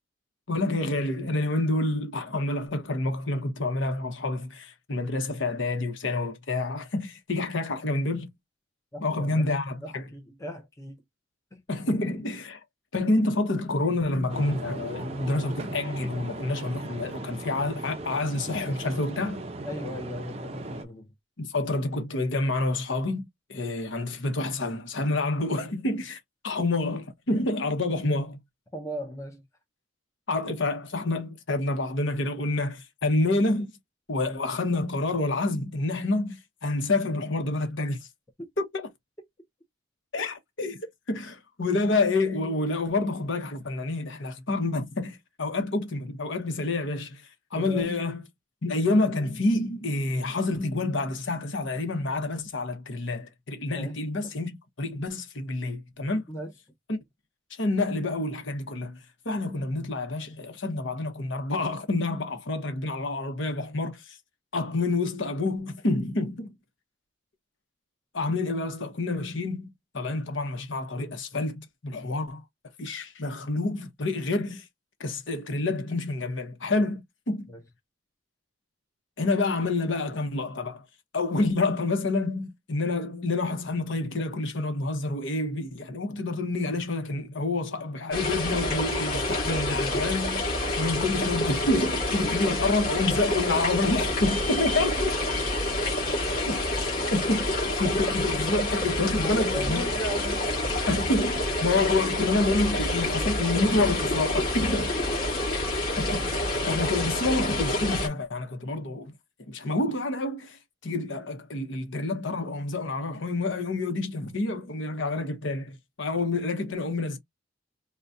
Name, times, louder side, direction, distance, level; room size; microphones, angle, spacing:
voice 1, 0.5-8.3 9.0-10.0 11.7-12.6 12.9-19.4 21.4-26.2 26.4-28.4 30.3-33.7 34.1-38.1 38.6-38.9 40.1-40.8 41.1-47.2 47.5-48.2 48.6-56.2 56.9-57.0 57.6-59.0 59.2-64.2 64.5-66.6 68.1-72.4 72.8-74.6 75.0-77.5 79.2-80.8 81.1-90.5 90.8-95.1 96.5-96.6 97.1-97.5 97.8-99.8 100.9-104.9 106.0-109.1 109.5-110.6 110.8-117.2, left 2 dB, 70° left, 1.0 m, -28 dB
voice 2, 8.9-11.0 11.5-11.6 19.6-21.1 27.9-28.0 28.7-29.4 38.4-38.5 47.5-47.9 53.7-54.0 56.3-56.5 77.5-77.6 99.2-100.9 104.6-105.2, equal, 15° left, 0.6 m, -37 dB
sound 1, 14.3-20.8, right 2 dB, 30° right, 0.4 m, -38 dB
sound 2, 88.1-108.1, left 1 dB, 45° left, 1.6 m, -28 dB
4.0 x 2.2 x 2.5 m
head